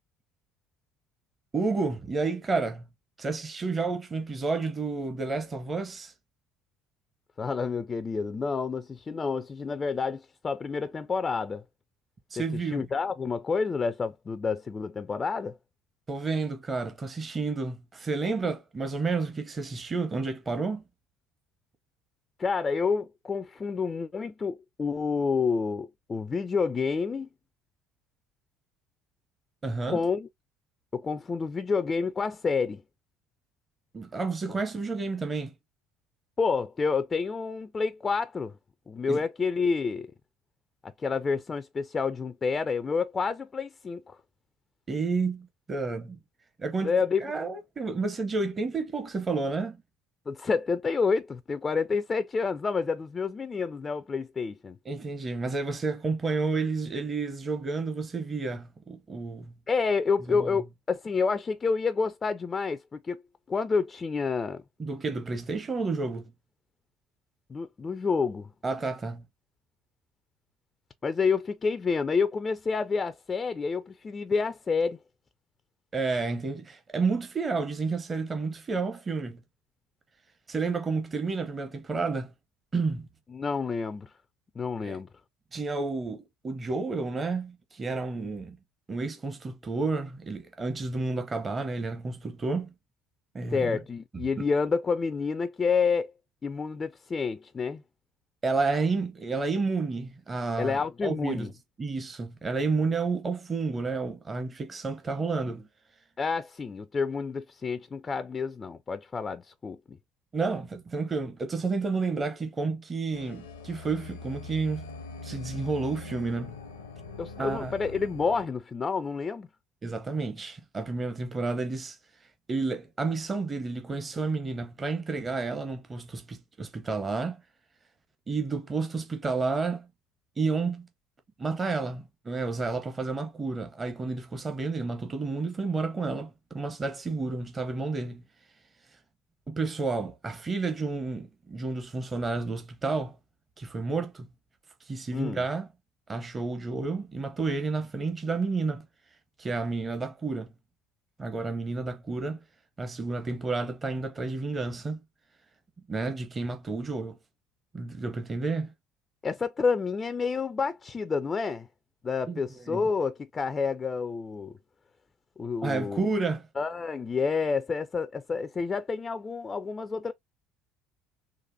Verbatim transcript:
Hugo, e aí, cara? Você assistiu já o último episódio do The Last of Us? Fala, meu querido. Não, não assisti não. Assisti, na verdade, assisti só a primeira temporada. Você Você assistiu viu? já alguma coisa dessa, do- da segunda temporada? Tô vendo, cara, tô assistindo. Você lembra mais ou menos o que que você assistiu? Onde é que parou? Cara, eu confundo muito o, o videogame Aham. com... Eu confundo o videogame com a série. Ah, você conhece o videogame também? Pô, te- eu tenho um Play quatro. O meu é Ex- aquele... Aquela versão especial de um tera. E o meu é quase o Play cinco. Eita. É quando... É, eu dei Caraca, você é de oitenta e pouco, você falou, né? Tô de setenta e oito, tenho quarenta e sete anos. Não, mas é dos meus meninos, né, o PlayStation. Entendi. Mas aí você acompanhou eles, eles jogando, você via o, o É, eu, eu, desenrolar. eu, assim, eu achei que eu ia gostar demais, porque quando eu tinha Do que? Do PlayStation ou do jogo? do, do jogo, Ah, tá, tá. mas aí eu fiquei vendo, aí eu comecei a ver a série, aí eu preferi ver a série. É, entendi. É muito fiel, dizem que a série tá muito fiel ao filme. Você lembra como que termina a primeira temporada? Não lembro, não lembro. Tinha o, o Joel, né? Que era um, um ex-construtor, ele, antes do mundo acabar, né? Ele era construtor. É, Certo, e, e ele anda com a menina que é imunodeficiente, né? ela é, im- ela é imune Ela é a, ao autoimune. vírus. Isso. Ela é imune ao, ao fungo, né? ao- À infecção que tá rolando. Ah, sim, o termo imunodeficiente não cabe mesmo, não. Pode falar, desculpe-me. Não, tá- tranquilo. Eu tô só tentando lembrar aqui como que, que foi o filme, como que se desenrolou o filme, né? Eu, eu não, pera- ele morre no final, não lembro. Exatamente. A primeira temporada eles ele, a missão dele, ele conheceu a menina para entregar ela num posto hospi- hospitalar e do posto hospitalar iam matar ela, né? Usar ela para fazer uma cura. Aí quando ele ficou sabendo, ele matou todo mundo e foi embora com ela para uma cidade segura onde estava o irmão dele. O pessoal, a filha de um de um dos funcionários do hospital que foi morto, quis se Hum. vingar, achou o Joel e matou ele na frente da menina, que é a menina da cura. Agora a menina da cura, na segunda temporada, tá indo atrás de vingança, né? De quem matou o Joel. Deu pra entender? Essa traminha é meio batida, não é? Da Uhum. pessoa que carrega o, Ah, é o cura? sangue, é, essa, essa, essa, você já tem algum, algumas outras.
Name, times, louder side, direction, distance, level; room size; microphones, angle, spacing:
voice 1, 1.5-2.9 3.2-6.1 12.3-12.9 16.1-20.8 29.6-30.0 33.9-35.5 39.1-39.2 44.9-46.2 46.6-46.9 47.2-49.8 54.9-59.5 60.3-60.6 64.8-66.3 68.6-69.2 75.9-79.4 80.5-82.3 82.7-83.1 84.8-85.0 85.5-88.6 88.9-92.7 93.3-93.8 98.4-101.5 101.8-105.7 110.3-114.9 115.2-116.5 117.4-117.7 119.8-127.4 128.3-129.9 130.4-130.9 131.4-138.2 139.5-143.1 143.6-144.3 144.8-145.7 146.1-148.8 149.4-150.5 151.2-152.4 152.8-155.0 155.9-157.2 157.7-158.7 162.3-162.8 165.6-166.5, right 3 dB, 30° right, 0.7 m, -31 dB
voice 2, 7.4-11.6 12.4-12.5 12.7-15.6 22.4-27.3 29.8-30.3 30.9-32.8 34.5-34.6 36.4-38.5 38.9-40.1 40.8-44.2 46.8-47.3 50.3-54.8 59.7-63.2 63.5-64.6 67.5-68.5 71.0-75.0 83.3-84.1 84.6-85.1 93.5-96.1 96.4-97.8 100.6-101.5 106.2-110.0 117.2-119.5 145.1-145.4 159.2-161.7 162.0-164.5 165.4-166.1 166.6-170.1, left 5 dB, 30° left, 0.3 m, -29 dB
sound 1, 113.1-118.5, left 3 dB, 80° left, 0.6 m, -42 dB
4.0 x 2.5 x 2.6 m
figure-of-eight pair, 60°, 0 cm